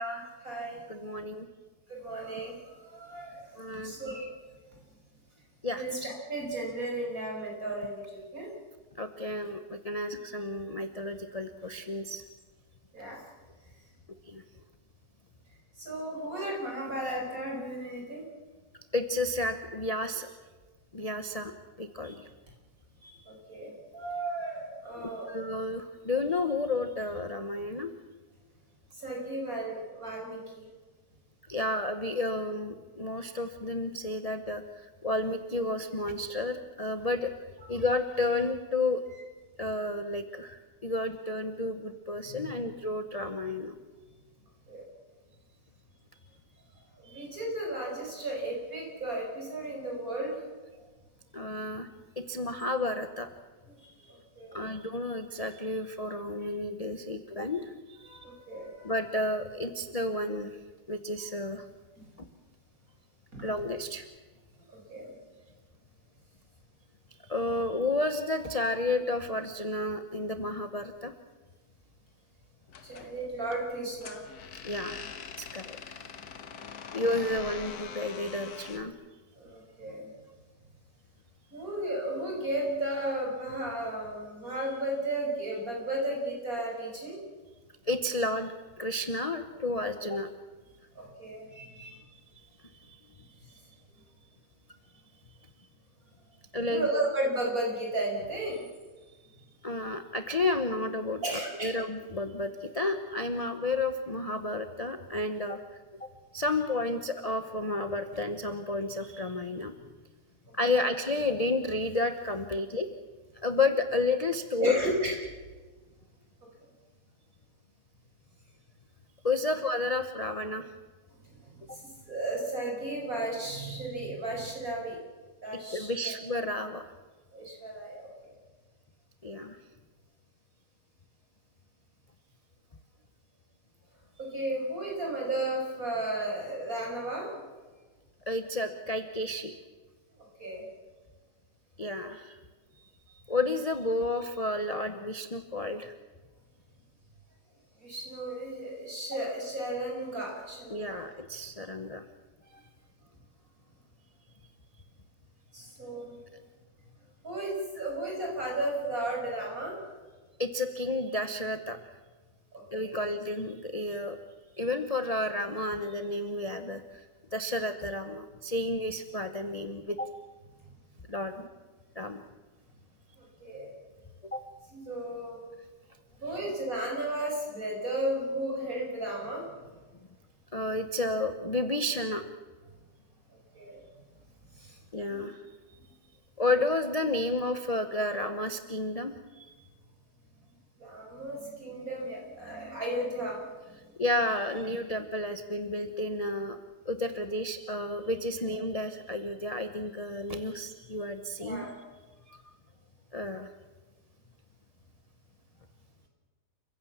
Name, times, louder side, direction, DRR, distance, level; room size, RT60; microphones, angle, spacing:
voice 1, 0.0-0.8 1.9-4.3 5.7-8.5 12.9-13.2 15.8-18.2 22.0-22.1 23.0-25.3 28.9-30.6 42.3-42.4 44.7-44.8 47.0-50.4 53.7-54.6 58.1-58.9 63.3-63.4 64.7-65.1 72.8-74.2 79.4-80.1 81.5-87.2 90.9-92.0 96.7-98.6 101.2-101.7 110.8-110.9 114.6-115.1 121.7-125.0 125.4-126.1 127.3-128.3 134.2-137.3 140.4-140.7 147.8-151.0 155.5-156.2 157.2-159.7 162.5-163.1 173.2-173.7 174.7-175.4 176.2-179.4 183.5-183.8 184.5-184.8 185.1-185.2 190.8-193.4 198.3-198.7 201.4-201.7, right 1 dB, 50° right, 0 dB, 6.7 m, -34 dB
voice 2, 0.9-1.5 3.6-3.9 5.6-5.9 9.0-12.2 14.3-14.4 18.9-20.3 20.9-21.5 21.8-22.3 25.3-27.9 31.5-37.3 37.7-39.0 39.6-43.7 47.0-47.3 51.3-51.9 52.2-53.3 54.5-58.2 58.8-60.6 60.9-61.7 63.4-64.1 67.2-71.1 74.6-76.0 76.9-79.0 87.9-90.3 92.8-93.0 96.5-97.0 99.6-105.6 106.0-106.1 106.3-109.7 110.5-112.9 113.4-114.8 119.2-120.7 125.7-126.9 129.2-129.6 138.3-139.5 141.8-142.4 142.8-145.9 150.7-152.0 152.5-152.6 160.4-161.8 162.7-164.2 164.6-167.1 167.3-170.1 171.1-171.5 171.9-172.2 174.3-174.4 180.5-182.2 184.9-185.4 186.4-189.5 194.0-196.6 196.8-201.7 202.3-202.4 203.1-203.5, left 2 dB, 25° left, 7 dB, 0.9 m, -31 dB
sound 1, 72.7-78.9, left 7 dB, 60° left, 1.7 m, -44 dB
29.5 x 16.0 x 7.3 m, 1.3 s
omnidirectional pair, 1.9 m